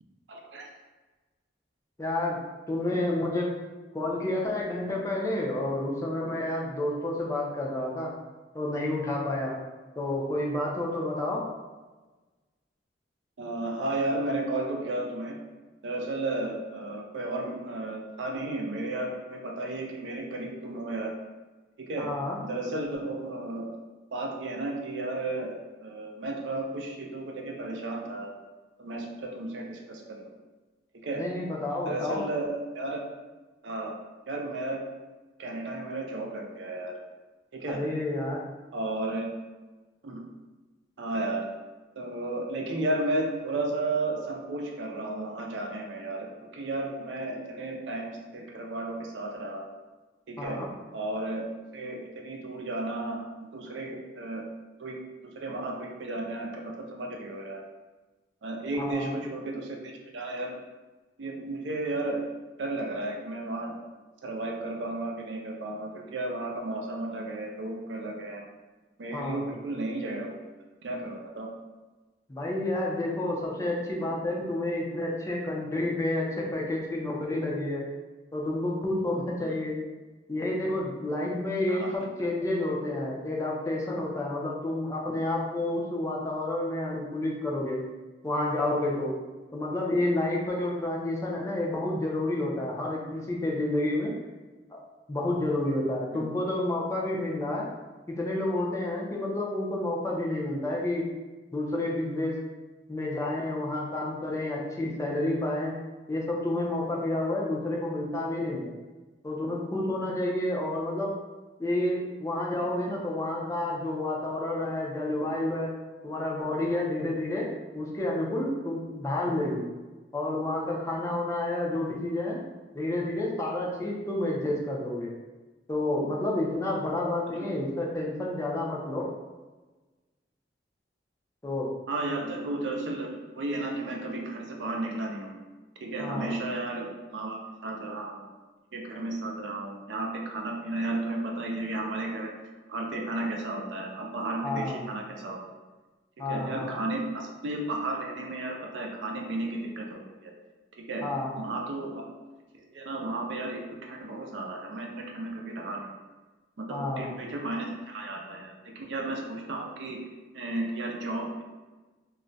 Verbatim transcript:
यार, तूने मुझे कॉल किया था एक घंटे पहले और उस समय मैं यार दोस्तों से बात कर रहा था तो नहीं उठा पाया। तो कोई बात हो तो बताओ। अ, हाँ यार, मैंने कॉल तो किया था तुम्हें। दरअसल अ, कोई और अ, था नहीं मेरे यार। तुम्हें पता ही है कि मेरे करीब तुम हो यार। ठीक है। हाँ। दरअसल अ, बात ये है ना कि यार अ, मैं थोड़ा कुछ चीज़ों को लेके परेशान था, तो मैं सोचा तुमसे डिस्कस कर लूँ। ठीक है। नहीं नहीं, बताओ बताओ। दरअसल यार, हाँ यार, मैं कनाडा में मेरा जॉब लग गया है यार। ठीक है। अरे यार। और हाँ यार, तो लेकिन यार मैं थोड़ा सा संकोच कर रहा हूँ वहाँ जाने में यार, क्योंकि यार मैं इतने टाइम से घर वालों के साथ रहा। ठीक है। हाँ और मुझे इतनी दूर जाना, दूसरे अ, द्वीप दूसरे महाद्वीप पे जाने का मतलब समझ रही हो यार। अ, एक देश हाँ। को छोड़ के दूसरे देश में जाना यार, ये मुझे यार डर लग रहा है कि मैं वहाँ सरवाइव कर पाऊंगा कि नहीं कर पाऊंगा, क्योंकि यार वहाँ का मौसम अलग है, लोग अलग हैं। मेरे लिए हाँ बिल्कुल नई जगह होगी यार। क्या करूँ बताओ। भाई, यार देखो, सबसे अच्छी बात है कि तुम्हें इतने अच्छे कंट्री पे अच्छे पैकेज की नौकरी लगी है, तो तुमको खुश होना हम्म। चाहिए। यही देखो, लाइफ में यही हाँ। सब चेंजेज होते हैं, एडाप्टेशन होता है। मतलब तुम अपने आप को उस वातावरण में अनुकूलित करोगे, वहां जाओगे तो तो मतलब ये लाइफ का जो ट्रांजिशन है ना, ये बहुत जरूरी होता है हर किसी के जिंदगी में। बहुत जरूरी होता है। हम्म। तुमको तो मौका भी मिल रहा है। कितने लोग होते हैं कि मतलब उनको मौका भी नहीं मिलता है कि दूसरे देश में जाएं, वहाँ काम करें, अच्छी सैलरी पाएं। ये सब तुम्हें मौका मिला हुआ है, दूसरे को मिलता भी नहीं है। तो तुम्हें खुश होना चाहिए। और मतलब ये वहाँ जाओगे ना, तो वहाँ का जो वातावरण है, जलवायु है, तुम्हारा बॉडी है, धीरे धीरे उसके अनुकूल तुम ढाल लेगी। और वहाँ का खाना वाना है, जो भी चीजें हैं, धीरे धीरे सारा चीज तुम एडजस्ट कर लोगे। तो मतलब इतना बड़ा बात नहीं है, इसका टेंशन ज्यादा मत लो। तो हाँ यार देखो, दरअसल वही है ना कि मैं कभी घर से बाहर निकला नहीं हूँ। ठीक है। हाँ हमेशा यार माँ बाप के साथ रहा हूँ। ठीक है, घर में साथ रहा हूँ। यहाँ पे खाना पीना यार तुम्हें पता ही है कि हमारे घर भारतीय खाना कैसा होता है, और बाहर विदेशी हाँ खाना कैसा होता है। ठीक है हाँ यार, हाँ खाने असल में बाहर रहने में यार पता है खाने पीने की दिक्कत होती है। ठीक है। हाँ वहाँ तो अब दूसरी चीज़ ये है ना, वहाँ पे यार एक तो ठंड बहुत ज्यादा है, मैं इतने ठंड में कभी रहा नहीं हूँ। मतलब हाँ टेम्परेचर माइनस में चला जाता है यार। लेकिन यार मैं सोचता हूँ कि अ, कि यार जॉब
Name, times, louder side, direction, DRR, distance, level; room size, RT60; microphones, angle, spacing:
voice 1, 0.3-0.7 13.4-15.4 15.8-21.1 21.8-22.1 22.4-23.6 24.1-25.5 25.8-28.3 28.8-30.4 31.0-31.2 31.8-33.0 33.6-34.0 34.3-34.8 35.4-36.9 37.5-37.8 38.7-39.3 40.0-40.2 41.0-41.5 42.0-46.3 46.5-49.6 50.3-50.6 50.9-51.4 51.7-53.2 53.5-54.4 54.8-55.0 55.3-57.6 58.4-60.6 61.2-62.2 62.6-63.7 64.2-68.5 69.0-70.4 70.8-71.5 79.4-79.6 81.7-82.3 96.1-96.2 127.3-127.5 131.9-135.3 135.8-137.4 137.6-138.2 138.7-142.3 142.7-145.4 146.3-150.3 150.8-151.0 151.4-152.0 152.7-155.9 156.6-160.0 160.3-161.4, right 2 dB, 85° right, 1 dB, 0.5 m, -33 dB
voice 2, 2.0-2.4 2.7-3.5 3.9-8.1 8.5-9.5 10.0-11.5 22.0-22.4 31.2-32.2 37.7-38.4 50.4-50.7 58.8-59.2 69.1-69.4 72.3-77.9 78.3-79.8 80.3-87.8 88.2-89.1 89.5-94.1 94.7-94.8 95.1-97.7 98.1-101.0 101.5-102.3 102.9-105.7 106.1-108.7 109.2-111.1 111.6-115.7 116.0-119.7 120.1-122.4 122.7-125.1 125.7-129.1 131.4-131.7 136.0-136.3 144.4-144.9 146.2-146.8 151.0-151.4 156.7-157.1, left 1 dB, 15° left, -2 dB, 0.4 m, -30 dB
2.3 x 2.1 x 3.8 m, 1.2 s
head